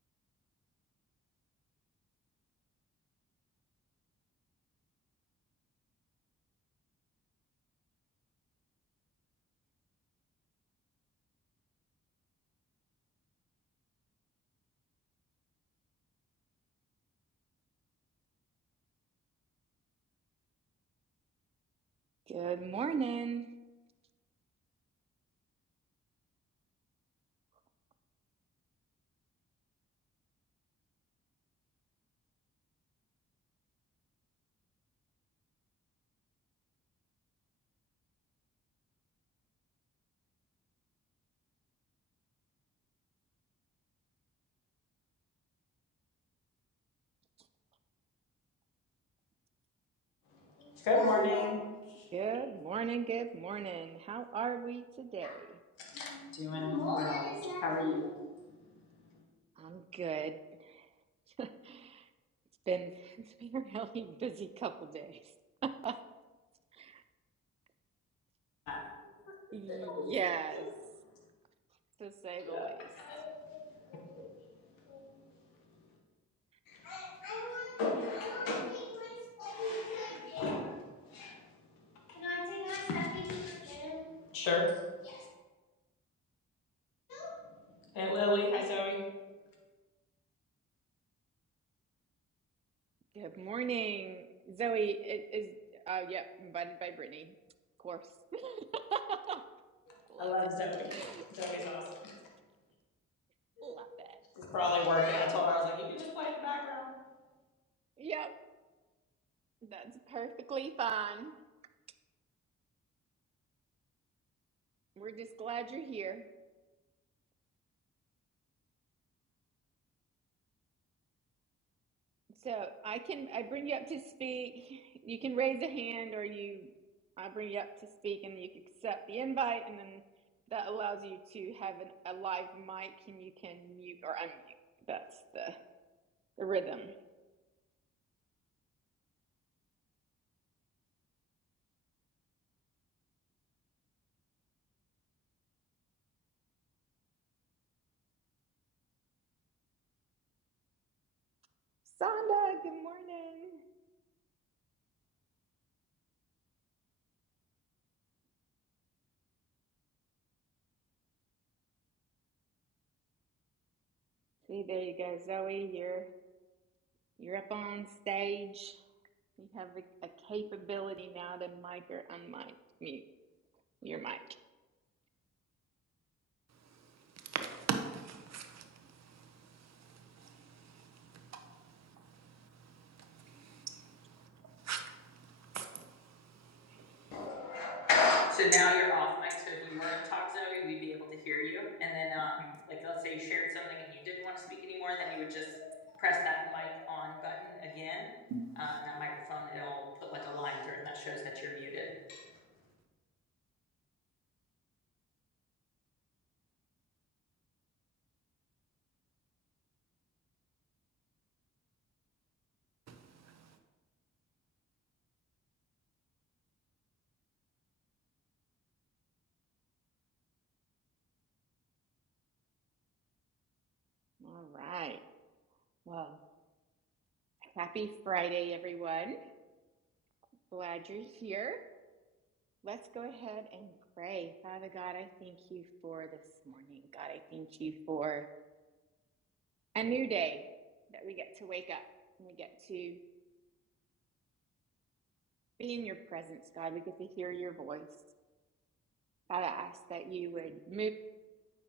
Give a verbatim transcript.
Good morning. Good morning. Good morning, good morning. How are we today? Doing well. How are you? I'm good. It's been, it's been a really busy couple days. Yes, to say the least. Sure. Yes. Hey, Lily. Hi, Zoe. Good morning. Zoe it is, uh, yeah, invited by Brittany, of course. I love Zoe. Zoe's awesome. Love it. She's probably working. I told her, I was like, you can just play in the background. Yep. That's perfectly fine. We're just glad you're here. So I can, I bring you up to speak. You can raise a hand, or you, I bring you up to speak and you can accept the invite, and then that allows you to have an, a live mic and you can mute or unmute. That's the, the rhythm. Sonda, good morning. See, there you go, Zoe. You're you're up on stage. You have a, a capability now to mic or unmic, mute your mic. So now you're off mic, so if we were to talk, Zoe, we'd be able to hear you. And then, um, like, let's say you shared something and you didn't want to speak anymore, then you would just press that mic on button again. Uh, and that microphone, it'll put like a line through it, and that shows that you're muted. All right. Well, happy Friday, everyone. Glad you're here. Let's go ahead and pray. Father God, I thank you for this morning. God, I thank you for a new day that we get to wake up and we get to be in your presence, God. We get to hear your voice. God, I ask that you would move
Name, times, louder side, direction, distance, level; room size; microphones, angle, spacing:
voice 1, 22.3-23.5 52.1-55.6 59.6-60.9 61.4-62.1 62.7-65.2 65.6-66.0 66.8-67.0 69.5-70.7 72.0-72.8 79.7-79.8 93.1-97.3 97.8-98.0 98.3-99.4 100.1-100.5 100.9-101.2 101.6-101.7 103.6-104.2 108.0-108.3 109.6-111.4 115.0-116.3 122.4-126.7 127.2-128.5 128.8-130.0 130.5-134.4 134.9-135.6 136.4-137.0 152.0-153.6 164.5-166.1 167.2-168.8 169.4-172.5 172.8-173.0 173.8-174.2 192.2-192.5 224.2-225.0 225.9-226.2 227.4-229.3 230.5-231.6 232.6-236.2 236.5-238.3 239.7-240.4 240.9-241.8 242.2-243.0 245.6-247.9 249.3-250.9, right 6 dB, 20° right, 0.3 m, -39 dB
voice 2, 50.6-51.6 51.9-52.0 55.2-55.3 55.8-58.2 68.7-68.8 69.7-70.1 70.5-70.6 72.4-72.7 72.9-74.3 74.9-75.0 76.7-80.8 81.1-81.4 82.1-84.1 84.3-84.7 85.0-85.3 87.1-87.4 87.9-89.0 100.2-102.2 103.6-103.8 104.4-106.9 187.1-198.1 198.6-202.3, left 3 dB, 85° left, 1.2 m, -35 dB
voice 3, 177.2-182.3 182.6-184.3 184.6-187.3 198.3-198.4 198.6-198.8 212.9-213.0 213.3-213.4, right 6 dB, 55° right, 0.8 m, -44 dB
8.8 x 4.2 x 2.9 m
hypercardioid pair, 40°, 33 cm